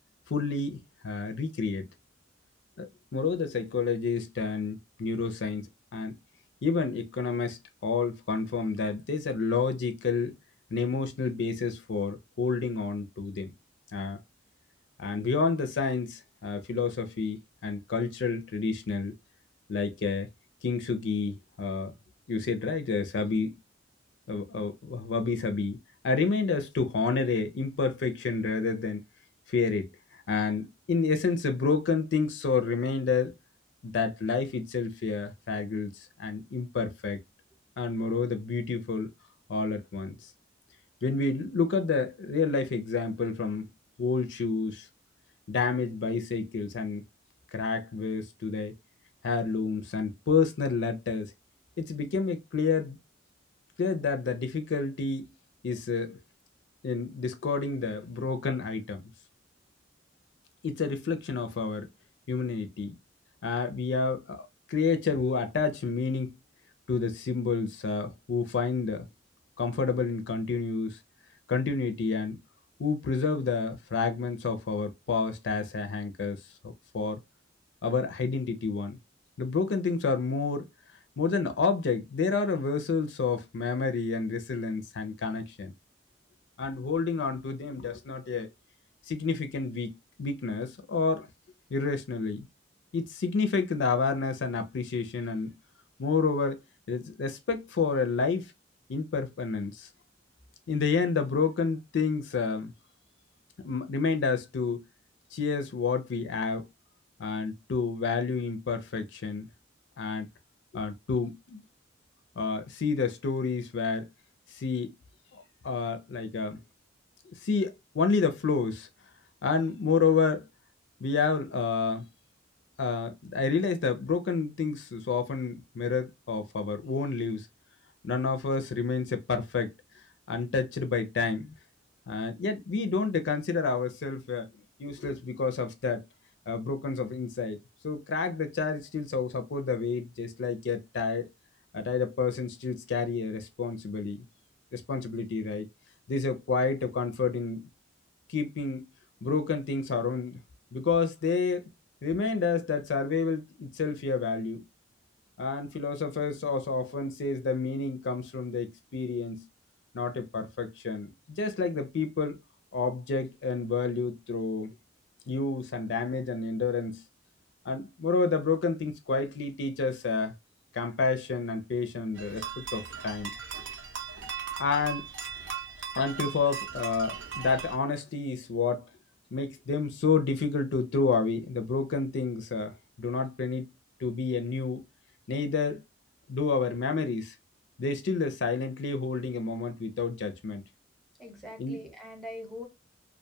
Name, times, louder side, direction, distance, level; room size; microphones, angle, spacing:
voice 1, 0.3-1.9 2.8-5.7 5.9-6.1 6.6-10.3 10.7-13.5 13.9-14.2 15.0-19.1 19.7-20.3 20.6-21.9 22.3-23.6 24.3-25.8 26.0-29.0 29.5-29.9 30.3-33.3 33.8-37.2 37.8-39.1 39.5-40.2 41.0-43.6 44.0-44.9 45.5-47.0 47.5-48.7 49.2-51.3 51.8-53.0 53.8-55.3 55.6-56.2 56.8-59.0 60.6-61.9 62.3-63.0 63.4-66.3 66.9-69.1 69.6-71.0 71.5-72.4 72.8-76.4 76.6-77.2 77.8-79.0 79.4-80.7 81.2-85.7 86.6-88.5 89.1-91.3 91.7-92.5 92.9-95.6 96.0-96.6 96.9-98.5 98.9-99.9 100.7-102.7 103.6-104.8 105.3-106.7 107.2-109.5 110.0-110.3 110.7-111.6 112.4-114.1 114.5-114.9 115.3-116.6 117.4-118.9 119.4-120.5 121.0-122.1 122.8-127.5 128.0-129.7 130.3-131.5 132.1-134.5 134.8-136.0 136.5-137.6 137.8-141.3 141.7-144.2 144.7-145.7 146.1-147.7 148.3-148.9 149.2-150.4 150.7-151.6 152.0-154.6 155.4-159.4 159.9-161.1 161.4-162.4 162.7-164.7 165.3-167.0 167.7-170.3 170.7-173.3 174.6-175.1 176.0-178.9 179.3-183.7 184.0-184.8 185.3-185.8 186.3-187.3 187.8-190.6 191.6-191.8, left 4 dB, 70° left, 0.4 m, -29 dB
sound 1, 172.2-177.8, right 7 dB, 85° right, 0.6 m, -38 dB
voice 2, 191.2-192.7, left 1 dB, ahead, 0.7 m, -42 dB
2.4 x 2.2 x 2.6 m
head